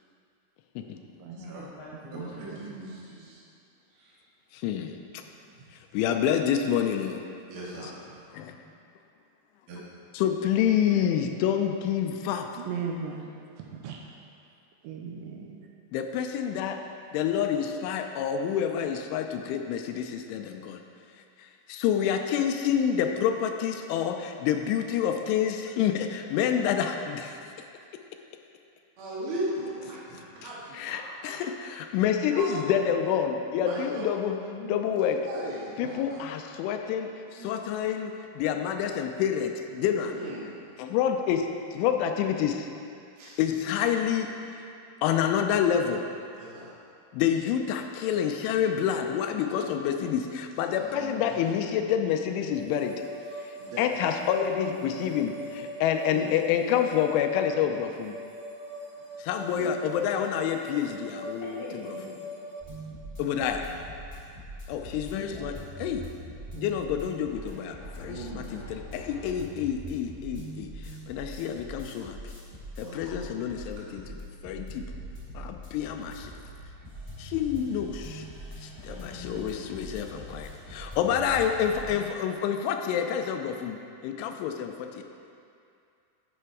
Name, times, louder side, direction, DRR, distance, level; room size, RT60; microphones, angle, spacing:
voice 1, 1.1-2.8 5.0-5.3 8.4-8.6 34.3-34.9 54.6-54.9 59.5-59.7 61.4-62.1 65.1-65.5 79.0-79.7, left 3 dB, 60° left, -6 dB, 2.6 m, -43 dB
voice 2, 2.1-3.4 3.9-4.2 5.2-5.3 7.5-8.0 9.7-9.8 29.0-31.4 32.3-32.6 33.6-34.2 35.2-36.2 37.3-37.6 39.9-40.6 43.2-43.4 46.3-46.7 49.5-49.7 50.6-51.5 53.5-53.9 56.1-56.3 68.1-68.6 72.8-73.2 73.8-73.9 76.7-76.8, right 1 dB, 50° right, -7 dB, 1.5 m, -39 dB
voice 3, 4.5-5.0 5.9-7.2 8.3-8.5 10.1-12.5 15.9-16.8 17.1-20.8 21.4-27.3 30.7-34.4 34.7-35.2 35.8-40.1 40.8-42.7 43.4-44.7 45.0-46.1 47.1-53.0 53.4-58.2 59.2-61.6 63.2-63.7 64.7-65.5 65.8-66.1 66.5-72.2 72.8-74.9 75.4-76.3 77.2-78.2 78.6-85.0, left 8 dB, 85° left, 5 dB, 3.0 m, -28 dB
voice 4, 12.6-13.3 13.6-14.0 14.9-15.6, right 6 dB, 80° right, 0 dB, 2.9 m, -36 dB
sound 1, 52.5-62.6, equal, 35° right, 1.0 m, -41 dB
sound 2, 62.6-82.0, right 1 dB, 25° left, 0.6 m, -42 dB
10.0 x 6.8 x 4.7 m, 2.5 s
omnidirectional pair, 5.4 m